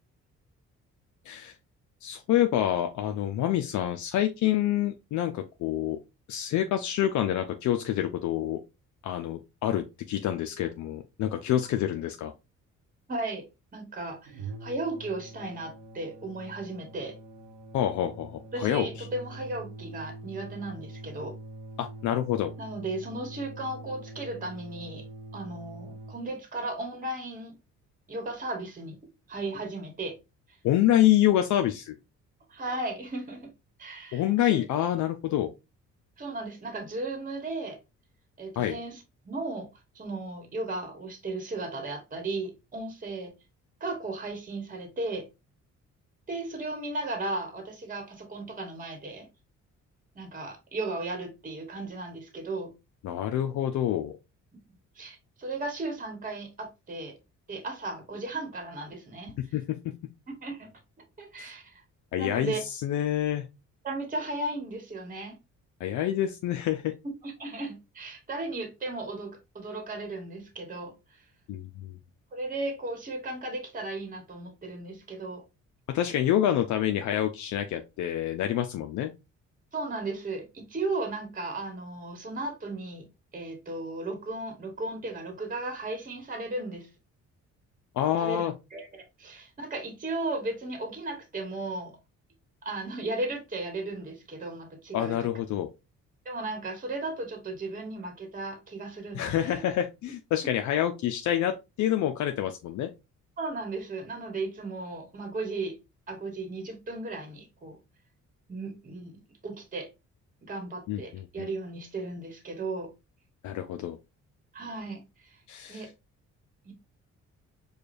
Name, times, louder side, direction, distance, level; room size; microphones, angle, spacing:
voice 1, 2.0-6.0 6.3-8.6 9.0-12.3 17.7-19.1 21.8-22.5 30.6-31.9 34.1-35.5 38.6-38.8 53.0-54.1 59.4-59.9 61.4-61.5 62.1-63.5 65.8-66.9 71.5-71.9 75.9-79.1 88.0-88.5 94.9-95.7 99.1-102.9 110.9-111.5 113.4-114.0 115.5-115.9, left 11 dB, 70° left, 0.5 m, -27 dB
voice 2, 13.1-13.4 13.7-17.2 18.5-21.3 22.6-25.0 25.3-27.6 28.1-29.0 29.3-30.2 32.5-33.5 33.8-34.6 36.2-37.8 38.4-39.7 39.9-43.3 43.8-45.3 46.3-49.3 50.1-52.7 54.9-57.2 57.5-59.3 60.4-60.7 61.2-61.8 62.2-62.6 63.8-65.4 67.2-71.2 72.3-75.4 79.7-83.0 83.3-86.9 88.2-88.4 88.7-92.0 92.6-95.2 96.2-99.6 103.4-105.7 106.1-107.8 108.5-109.9 110.4-112.9 114.5-115.4 115.7-115.9 116.6-116.7, right 2 dB, 25° right, 1.2 m, -35 dB
sound 1, 14.3-26.2, right 2 dB, 70° right, 0.8 m, -44 dB
4.9 x 2.3 x 2.5 m
cardioid pair, 90°, 30 cm